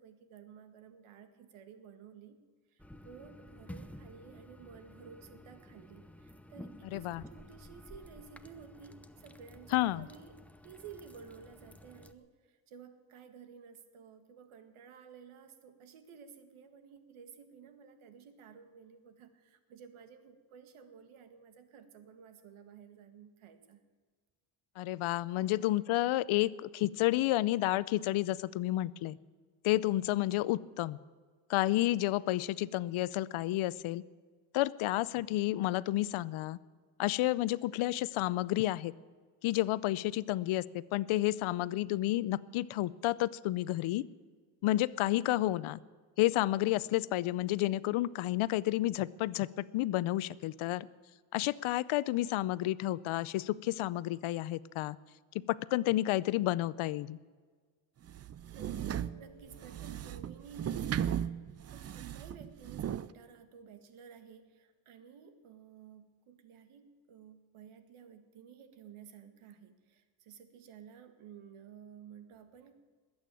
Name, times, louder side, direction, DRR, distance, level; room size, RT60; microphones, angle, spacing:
voice 1, 0.0-2.4 2.7-10.4 10.6-23.8 30.4-30.8 40.1-40.3 58.5-61.4 61.7-72.7, right 7 dB, 75° right, 9 dB, 1.9 m, -53 dB
sound 1, 2.8-12.1, left 1 dB, 5° left, 0.7 m, -52 dB
voice 2, 6.9-7.2 9.7-10.1 24.8-29.2 29.6-31.0 31.5-34.0 34.5-36.6 37.0-38.9 39.4-44.0 44.6-45.8 46.2-50.9 51.3-55.0 55.5-57.2, left 16 dB, 75° left, 19 dB, 0.7 m, -31 dB
sound 2, 58.1-63.1, right 9 dB, 35° right, 0.5 m, -37 dB
Mallet percussion, 58.7-63.1, left 1 dB, 50° left, 2.7 m, -61 dB
21.0 x 8.8 x 7.6 m, 1.5 s
cardioid pair, 110°, 50 cm